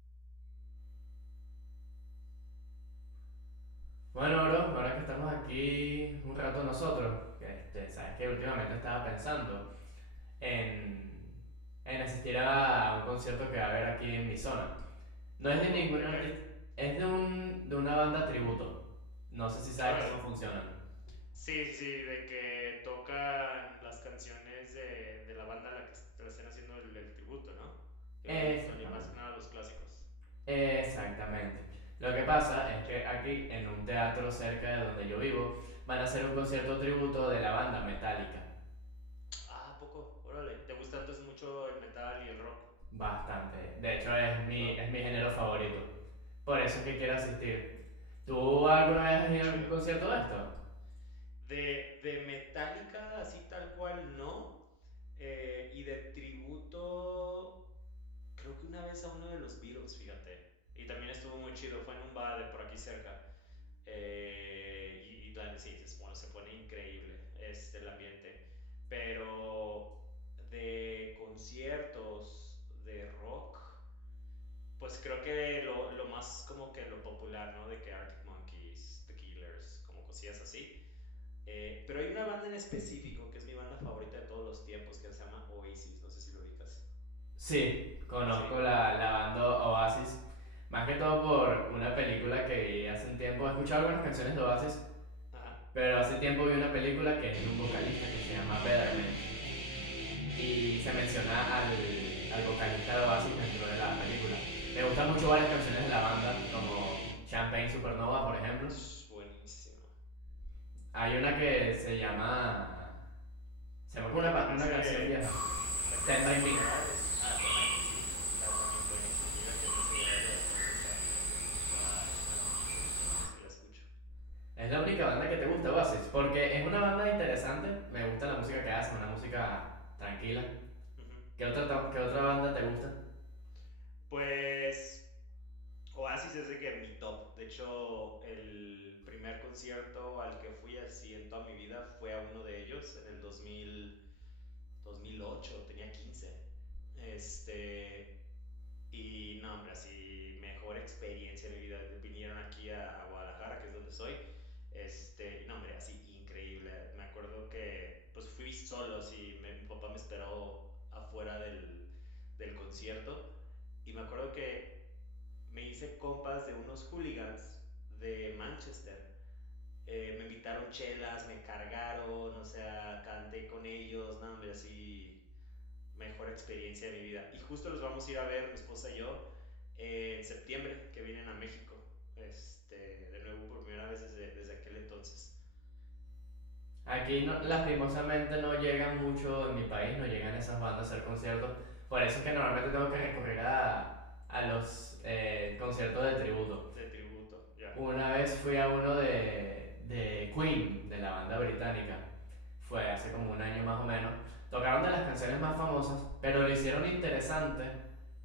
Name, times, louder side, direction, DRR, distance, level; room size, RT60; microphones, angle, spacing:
voice 1, 4.1-9.7 10.4-11.2 11.9-14.7 15.4-16.2 16.8-18.7 19.3-19.9 20.2-20.7 28.3-29.0 30.5-38.5 42.9-45.9 46.5-47.7 48.3-50.5 87.4-90.1 90.7-94.8 95.7-99.3 100.4-104.5 104.7-108.8 110.9-113.0 113.9-115.3 116.1-116.6 124.6-129.7 130.0-130.5 131.4-132.9 186.9-193.9 194.3-196.8 197.7-202.0 202.6-207.8, right 1 dB, 85° right, -8 dB, 0.3 m, -33 dB
voice 2, 15.4-16.2 18.3-18.8 19.8-20.6 21.1-27.7 28.2-30.0 32.5-33.0 36.0-36.2 39.3-42.5 44.6-44.7 49.4-49.7 51.1-54.5 55.2-57.5 58.4-60.4 60.8-63.6 63.8-68.3 68.9-69.8 70.4-73.8 74.8-80.9 81.5-86.8 88.3-88.5 95.3-95.6 99.7-100.0 105.0-105.1 108.7-109.8 114.1-115.1 115.9-123.8 131.0-131.2 133.6-133.7 134.1-135.0 135.9-143.9 144.2-144.3 144.8-146.4 146.9-148.0 148.9-160.5 160.9-163.2 163.9-164.6 165.5-167.6 167.9-169.0 169.9-175.1 175.9-181.8 182.2-185.3 186.9-187.7 196.7-197.7 201.4-201.6 206.6-206.7, left 3 dB, 70° left, 1 dB, 1.0 m, -45 dB
sound 1, 97.3-107.1, right 1 dB, 15° left, 0.4 m, -40 dB
sound 2, 115.2-123.2, equal, 35° right, 0.9 m, -35 dB
3.0 x 2.9 x 2.3 m, 0.90 s
omnidirectional pair, 1.7 m